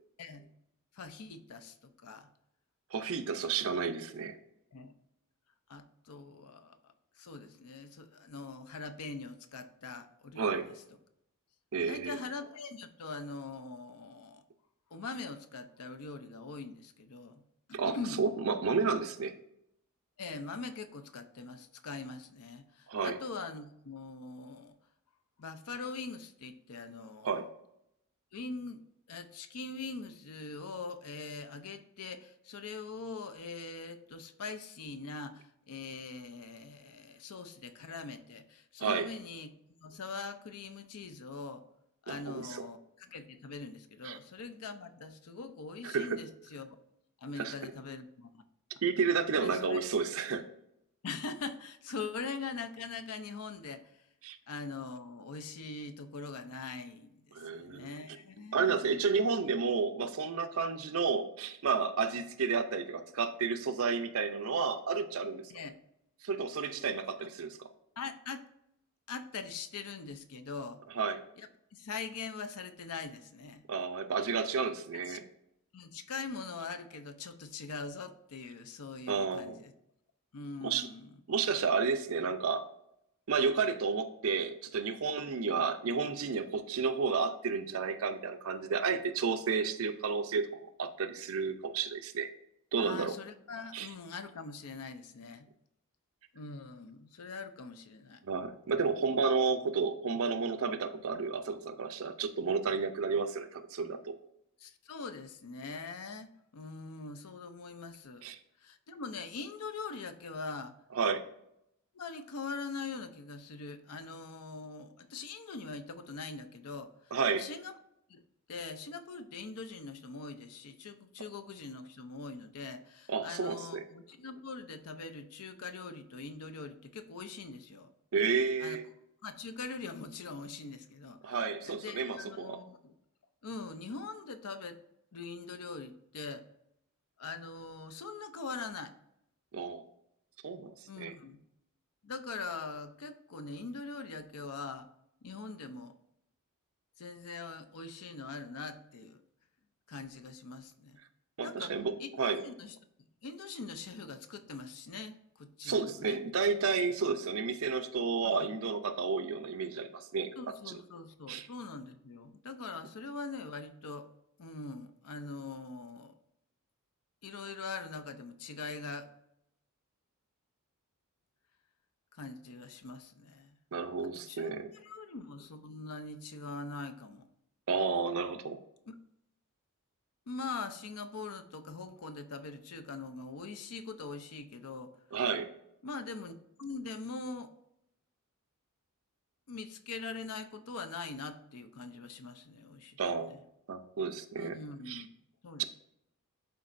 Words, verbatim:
ええ、ファヒータスとか、ファフィータスは知らないですね。ええ、あとは、そうですね、そ、あの、ハラペーニョを使ったお料理ではすとか。い。大体ハえラペーニョとあの、お豆を使ったお料理が多いんですけど、ー、あ、そう、ま、豆なんですね。ええ、豆結構使ってます。使いますね。あはい。とは、あの、バッファローウィングスって言って、あの、はウィング、あチキンウィングスを、えー揚げて、それを、えーっと、スパイシーな、えーソースで絡めて、そい。はの上い。にサワークリームチーズを、ああ、美味しその、かけて食べるんですけど、それがまたすごく美味しいんですよ。アメう。リカで確かに。食べるのは。聞いてるだけでもで、なんか美味しそれ、そうです。それがなかなか日本で、あの、美味しいところがないんですよあれなんですね。ね。一応日本でも、まあそんな感じの、まあ味付けであったりとか使ってる素材みたいなのはあるっちゃあるんですか？ええ、それともそれ自体なかったりするんですか？あ、あ、あったりしてるんですけど、はい。やっぱり再現はされてないですね。ああ、やっぱ味が違うんですちね。うん、近いものはあるけど、ちょっと違うぞっていう、そうあいう感じです。あ。うもし、ん。もしかしたらあれですね、なんか、まあ良かれと思って、ちょっと日本には、日本人にはこっちの方が合ってるんじゃないかみたいな感じで、あえて調整してる可能性とかもあったりするかもしれないですね。どうなんああ、だろそれは、うん、あるかもしれないですね。うん、それあるかもしれない。う。はい。まあでも本場のこと、本場のもの食べたことある朝子さんからしたら、ちょっと物足りなくなりますよね、多分それだと。そうですね。うん、そう思います。でもね、インド料理だけは、はい。あんまり変わらないような気がする。あのー私インドには行ったことないんだけど、はい。シンガポールって、シンガポールってインド人の人も多いですし、中国、中国人の人も多いので、あ、あそうなんですね。のーシンガポールで食べる中華料理とインド料理って結構美味しいんですよ。あの、ええまあ中華料理はもちろん美味しいんですけど、はい、そうですよね、で、まあそこは。あのうん、日本で食べるインド料理って、あのーそんな変わらない。ああ、そうなんでうすね。ん。だから結構ね、インド料理だけは日本でも全然美味しいのあるなっていう感じがしますね。まあなんか、確かにイン僕、はい。ド人の人、インド人のシェフが作ってますしね、こっちそうですね。もね。大体そうですよね。店の人はインドの方多いようなイメージありますね。そうそうあっちの。そうそう、そうなんですよ。だからそれはね、割と、うん、あのーいろいろある中でも違いが感じがしますね。なるほどであと中華すね。料理もそんなに違わないかも。ああ、なるほど。まあ、シンガポールとか香港で食べる中華の方が美味しいことは美味しいけど、はい。まあでも、日本でも見つけられないことはないなっていう感じはしますね。美味しいああ、とこね。なるほどですうんうね。んうん。そうです。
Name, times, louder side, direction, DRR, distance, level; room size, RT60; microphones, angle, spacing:
voice 1, 0.2-0.5 0.9-2.3 4.7-4.9 5.7-10.6 11.9-14.4 14.9-17.4 17.7-18.2 20.2-24.7 25.4-27.4 28.3-39.5 39.8-41.7 42.0-46.8 47.2-48.3 49.4-49.8 51.0-54.0 54.5-59.0 65.5-65.8 68.0-68.4 69.1-70.8 71.4-73.6 74.9-75.2 75.7-79.7 80.3-81.2 92.8-95.5 96.3-98.2 104.6-108.3 108.6-110.7 111.9-117.8 118.1-118.2 118.5-127.9 128.6-128.8 129.2-132.9 133.4-134.8 135.1-136.5 137.2-138.9 140.9-141.4 142.0-144.9 145.2-145.9 147.0-149.2 149.9-151.0 151.4-151.7 152.0-156.2 158.2-158.5 160.4-164.1 164.4-166.1 167.2-169.1 172.1-173.6 174.0-177.3 178.9-179.0 180.3-184.9 185.8-187.5 189.5-193.4 194.3-195.1 195.4-195.6, left 4 dB, 85° left, 10 dB, 0.6 m, -43 dB
voice 2, 2.9-4.4 10.4-10.7 11.7-12.2 17.7-19.3 22.9-23.2 27.2-27.4 38.8-39.1 42.1-42.7 44.0-44.2 45.8-46.2 47.4-47.5 48.8-50.4 54.2-54.4 57.3-57.9 58.5-65.4 66.2-67.7 71.0-71.2 73.7-75.2 79.1-79.6 80.6-80.9 81.3-82.7 83.3-92.3 92.7-93.2 93.7-93.9 98.2-104.1 108.2-108.4 110.9-111.2 117.1-117.4 123.1-123.8 128.1-128.8 131.2-132.6 139.5-139.8 140.4-141.1 151.4-152.4 155.6-160.3 161.3-161.5 173.7-174.7 177.7-178.6 185.1-185.5 193.0-193.4 193.7-194.6 194.9-195.0 195.6-195.7, right 5 dB, 70° right, 9 dB, 0.6 m, -31 dB
11.5 x 4.0 x 2.6 m, 0.78 s
head